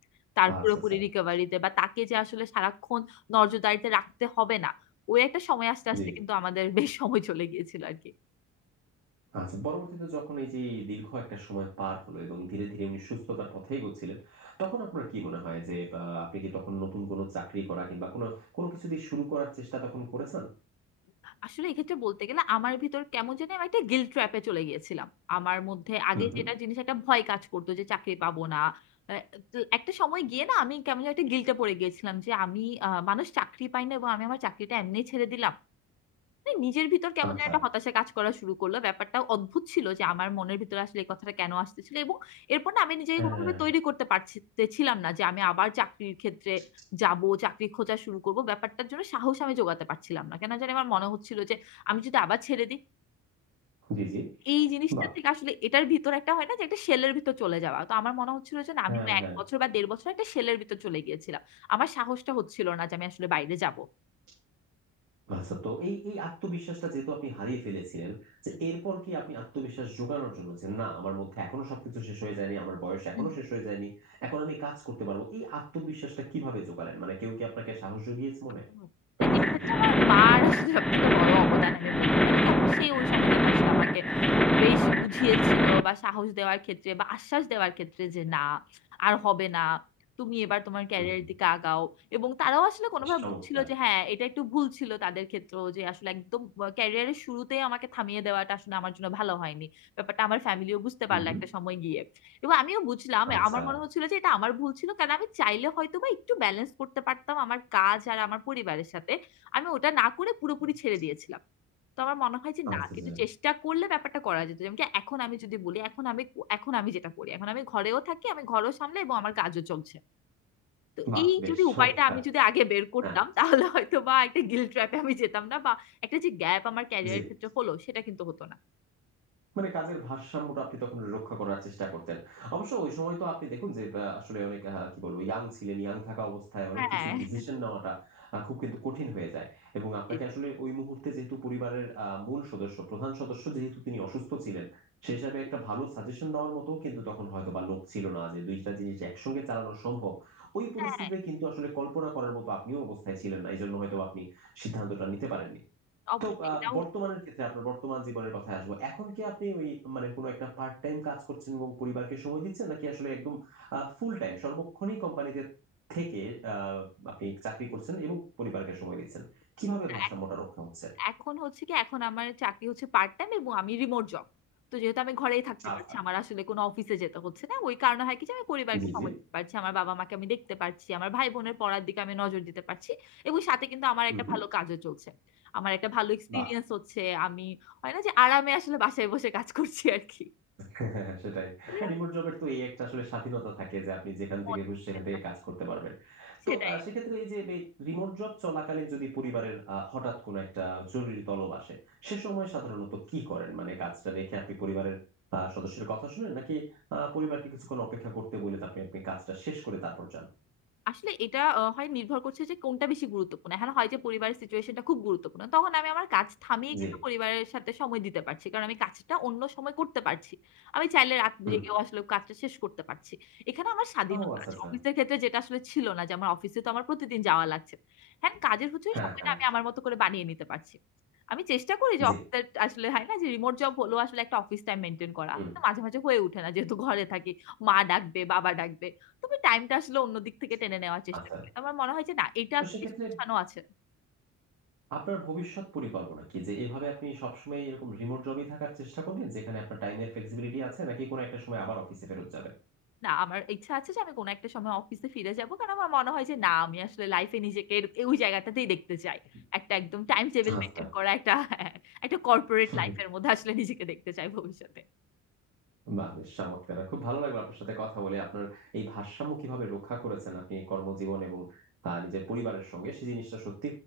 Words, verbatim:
তার আচ্ছা, পুরোপুরি আচ্ছা। রিকভারি তে বা তাকে যে আসলে সারাক্ষণ নজরদারিতে রাখতে হবে না। ওই একটা সময় আসতে, আসতে জি। কিন্তু আমাদের বেশ সময় চলে গিয়েছিল আরকি। আচ্ছা, পরবর্তীতে যখন এই যে এই দীর্ঘ একটা সময় পার হলো এবং ধীরে, ধীরে উনি সুস্থতার পথে এগোচ্ছিলেন, তখন আপনার কি মনে হয় যে আ আপনি কি তখন নতুন কোনো চাকরি করা কিংবা কোনো, কোনো কিছু দিয়ে শুরু করার চেষ্টা তখন করেছেন? আসলে এক্ষেত্রে বলতে গেলে আমার ভিতর কেমন জানি আমি একটা গিল্ট ট্র্যাপ এ চলে গিয়েছিলাম। আমার মধ্যে আগে হুম, হুম। যেটা জিনিস একটা ভয় কাজ করত যে চাকরি পাবো না। অ্যা তো একটা সময় গিয়ে না আমি কেমন যেন একটা গিল্ট এ পড়ে গিয়েছিলাম যে আমি আ মানুষ চাকরি পায় না এবং আমি আমার চাকরিটা এমনি ছেড়ে দিলাম। মানে নিজের ভিতর কেমন যেন আচ্ছা। একটা হতাশা কাজ করা শুরু করল। ব্যাপারটা অদ্ভুত ছিল যে আমার মনের ভিতরে আসলে এই কথাটা কেন আসতেছিল এবং এরপর না আমি নিজেকে কোনভাবে হ্যাঁ। তৈরি করতে পারছি তে ছিলাম না যে আমি আবার চাকরির ক্ষেত্রে যাবো, চাকরি খোঁজা শুরু করব। ব্যাপারটার জন্য সাহস আমি জোগাতে পারছিলাম না। কেন জানি আমার মনে হচ্ছিল যে আমি যদি আবার ছেড়ে দিই জি, জি। এই জিনিসটা বাহ! থেকে আসলে এটার ভিতরে একটা হয় না যে একটা শেলের ভিতর চলে যাওয়া। তো আমার মনে হচ্ছিল যে না আমি তো হ্যাঁ, এক হ্যাঁ। বছর বা দেড় বছর একটা শেলের ভিতর চলে গিয়েছিলাম। আমার সাহসটা হচ্ছিল না যে আমি আসলে বাইরে যাব। আচ্ছা, তো এই, এই আত্মবিশ্বাসটা যেহেতু আপনি হারিয়ে ফেলেছিলেন, যে হুম, এরপর কি আপনি আত্মবিশ্বাস জোগানোর জন্য যে, "না, আমার মধ্যে এখনো সবকিছু শেষ হয়ে যায়নি, আমার বয়স হুম। এখনো শেষ হয়ে যায়নি। এখন আমি কাজ করতে পারব।" এই আত্মবিশ্বাসটা কিভাবে জোগালেন? মানে কেউ কি আপনাকে সাহস জুগিয়েছে মনে? হুম। না এক্ষেত্রে আমার মার আসলে সবথেকে বড় অবদান আমি বলতে পারি। কারণ সে ওই সময় কিন্তু আসলে আমাকে বেশ বুঝিয়েছিল বা সাহস দেওয়ার ক্ষেত্রে বা আশ্বাস দেওয়ার ক্ষেত্রে যে, "না, আর হবে না। তুমি এবার তোমার হুম, ক্যারিয়ারের দিকে আগাও।" এবং তারাও আসলে বেশ কোনভাবে বুঝছিল চমৎকার! যে হ্যাঁ, এটা একটু ভুল ছিল তাদের ক্ষেত্রেও যে আসলে একদম আ ক্যারিয়ারের শুরুতেই আমাকে থামিয়ে দেওয়াটা আসলে আমার জন্য ভালো হয়নি। ব্যাপারটা আমার ফ্যামিলিও বুঝতে হুম, পারল হুম। একটা সময় গিয়ে। এবং আমিও বুঝলাম আমার আচ্ছা। মনে হচ্ছিল যে এটা আমার ভুল ছিল। কারণ আমি চাইলে হয়তোবা একটু ব্যালেন্স করতে পারতাম আমার কাজ আর আমার পরিবারের সাথে। আমি ওটা না করে পুরোপুরি ছেড়ে দিয়েছিলাম। তো আমার মনে হয় যে না আচ্ছা, কিন্তু আচ্ছা। চেষ্টা করলে ব্যাপারটা করা যেত। যেমন কি এখন আমি যদি বলি এখন আমি এখন আমি যেটা করি। এখন আমি ঘরেও থাকি, আমি ঘরও সামলাই এবং আমার কাজও চলছে। তো বাহ! এই বেশ যদি উপায়টা আমি চমৎকার! যদি আগে বের হ্যাঁ, করতাম তাহলে হয়তোবা একটা গিল্ট ট্র্যাপ এ আমি যেতাম না বা একটা যে গ্যাপ আমার জি। ক্যারিয়ার এর ক্ষেত্রে হলো সেটা কিন্তু হতো না। মানে কাজের ভারসাম্যটা আপনি তখন রক্ষা করার চেষ্টা করতেন। অবশ্য ওই সময় তো আপনি দেখুন যে আ আসলে অনেক আ কি বলবো ইয়াং ছিলেন। ইয়াং থাকা অবস্থায় অনেক কিছু হ্যাঁ, ডিসিশন নেওয়াটা আ খুব কিন্তু কঠিন হয়ে যায়। এবং জি, আপনাকে আসলে ওই মুহূর্তে যেহেতু পরিবারের আ মূল সদস্য, প্রধান সদস্য যেহেতু তিনি অসুস্থ ছিলেন, সে হিসাবে একটা ভালো সাজেশন দেওয়ার মতও কিন্তু তখন হয়তোবা লোক ছিল না যে দুই টা জিনিস একসঙ্গে চালানো সম্ভব। ওই হ্যাঁ। পরিস্থিতিতে কিন্তু আসলে কল্পনা করার মতো আপনিও অবস্থায় ছিলেন না। এজন্য হয়তোবা আপনি সিদ্ধান্তটা নিতে পারেননি। তো আ অবশ্যই এটাও বর্তমানের ক্ষেত্রে আপনার বর্তমান জীবনের কথায় আসবো। এখন কি আপনি ওই মানে কোন একটা পার্ট টাইম কাজ করছেন এবং পরিবারকে সময় দিচ্ছেন? নাকি আসলে একদম আ ফুল টাইম সর্বক্ষণই কোম্পানিতে থেকে আ আপনি চাকরি করছেন এবং পরিবারকে সময় দিচ্ছেন? কিভাবে ভারসাম্যটা রক্ষা হচ্ছে? এখন হচ্ছে কি, এখন আমার চাকরি হচ্ছে পার্ট টাইম এবং আমি রিমোট জব। তো যেহেতু আমি ঘরেই থাকতে পারছি, আচ্ছা। আমার আসলে কোন অফিসে যেতে হচ্ছে না। ওই কারণে হয় কি যে আমি পরিবারকে জি, জি। সময় দিতে পারছি। আমার বাবা-মাকে আমি দেখতে পারছি। আমার ভাই-বোনের পড়ার দিকে আমি নজর দিতে পারছি। এবং সাথে কিন্তু আমার হু, একটা হু। ভালো কাজও চলছে। আমার একটা ভালো বাহ! এক্সপেরিয়েন্স হচ্ছে। আমি হয় না যে আরামে আসলে বাসায় বসে কাজ করছি আরকি। হ্যাঁ, সেটাই। রিমোট জবের তো এই একটা আসলে স্বাধীনতা থাকে যে আপনি যেখান থেকে খুশি সেখান থেকে কাজ করতে পারবেন। তো আ সেটাই। সেক্ষেত্রে এই যে এই রিমোট জব চলাকালীন যদি পরিবারের আ হঠাৎ কোনো একটা জরুরি তলব আসে, সে সময় সাধারণত কি করেন? মানে কাজটা রেখে আপনি পরিবারের আ সদস্যের কথা শুনেন নাকি আ পরিবারকে কিছুক্ষণ অপেক্ষা করতে বলে আপনি আপনি কাজটা শেষ করে তারপর যান? আসলে এটা আ হয় নির্ভর করছে যে কোনটা বেশি গুরুত্বপূর্ণ। এখন হয় যে পরিবারের সিচুয়েশনটা খুব গুরুত্বপূর্ণ। তখন আমি আমার কাজ থামিয়ে জি। কিন্তু পরিবারের সাথে সময় দিতে পারছি। কারণ আমি কাজটা অন্য সময় করতে পারছি। আমি চাইলে রাত হুম। জেগেও আসলে কাজটা শেষ করতে পারছি। এখানে আমার ও স্বাধীনতা আচ্ছা, আছে। আচ্ছা। অফিসের ক্ষেত্রে যেটা আসলে ছিল না যে আমার অফিসে তো আমার প্রতিদিন যাওয়া লাগছে। হ্যাঁ, কাজের হচ্ছে হ্যাঁ, সময়টা হ্যাঁ। আমি আমার মতো করে বানিয়ে নিতে পারছি। আমি চেষ্টা করি যে জি। অফিসের আসলে হয় না যে রিমোট জব হলেও আসলে একটা অফিস টাইম মেইনটেইন করা। হুম। কিন্তু মাঝে, মাঝে হয়ে ওঠে না। যেহেতু ঘরে থাকি। মা ডাকবে, বাবা ডাকবে। তবে টাইমটা আসলে অন্য দিক থেকে টেনে নেওয়ার চেষ্টা আচ্ছা। করি। আমার মনে হয় যে না এটা তো বেশ সেক্ষেত্রে গোছানো আছে। আপনার ভবিষ্যৎ পরিকল্পনা কি? যে এভাবে আপনি সবসময় এরকম রিমোট জবেই থাকার চেষ্টা করবেন? যেখানে আপনার টাইমের ফ্লেক্সিবিলিটি আছে নাকি কোন একটা সময় আবার অফিসে ফেরত যাবেন? না আমার ইচ্ছা আছে যে আমি কোন একটা সময় অফিসে ফিরে যাব। কারণ আমার মনে হয় যে না আমি আসলে লাইফ এ নিজেকে এর ওই জায়গাটাতেই দেখতে চাই। একটা একদম টাইম টেবল আচ্ছা। মেইনটেইন করা একটা হ্যাঁ, একটা কর্পোরেট লাইফ এর মধ্যে আসলে নিজেকে দেখতে চাই ভবিষ্যতে। বাহ! বেশ চমৎকার। খুব ভালো লাগলো আপনার সাথে কথা বলে। আপনার এই ভারসাম্য কিভাবে রক্ষা করেছেন আপনি কর্মজীবন এবং আ নিজের পরিবারের সঙ্গে সেই জিনিসটা সত্যি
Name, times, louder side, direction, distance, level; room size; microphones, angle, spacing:
voice 1, 0.4-4.7 5.1-8.0 21.2-28.8 29.1-35.6 36.5-46.7 46.9-52.8 54.5-54.9 55.2-61.4 61.7-63.9 73.1-73.3 78.7-78.9 79.7-88.6 89.0-89.8 90.2-99.7 100.0-109.2 109.5-111.4 112.0-112.9 113.2-119.8 121.0-128.6 136.8-137.4 150.8-151.1 156.1-156.2 156.6-156.8 169.9-170.1 171.0-174.2 174.7-175.6 175.9-179.0 179.3-183.0 183.2-185.0 185.5-187.6 187.8-190.3 191.7-191.9 194.5-194.6 196.5-196.8 210.9-216.8 217.0-220.4 220.7-223.2 223.5-224.2 224.8-227.6 228.2-229.0 229.3-230.6 231.3-238.9 239.2-241.1 241.6-242.6 243.2-243.4 253.0-259.2 259.5-261.7 262.0-264.5, left 15 dB, 80° left, 0.5 m, -29 dB
voice 2, 9.3-20.5 26.1-26.4 37.2-37.6 43.2-43.6 53.8-54.4 54.9-55.1 58.9-59.4 65.3-78.6 79.2-79.8 91.0-91.1 93.2-93.6 101.1-101.4 103.3-103.7 112.7-113.2 121.0-122.2 123.0-123.2 127.0-127.2 129.5-155.6 156.2-165.5 165.9-169.3 169.6-170.9 175.6-176.0 178.7-179.1 184.1-184.4 186.3-186.4 190.6-201.8 202.0-205.0 205.3-210.3 216.7-216.9 221.5-221.6 224.1-224.7 228.9-229.4 232.0-232.2 235.3-235.5 241.1-241.4 242.6-243.2 244.9-252.5 260.5-260.9 262.7-262.9 265.9-273.7, right 3 dB, 90° right, 2.9 m, -35 dB
sound 1, 79.2-85.8, equal, 5° left, 0.5 m, -24 dB
12.0 x 5.2 x 3.6 m
cardioid pair, 90°, 30 cm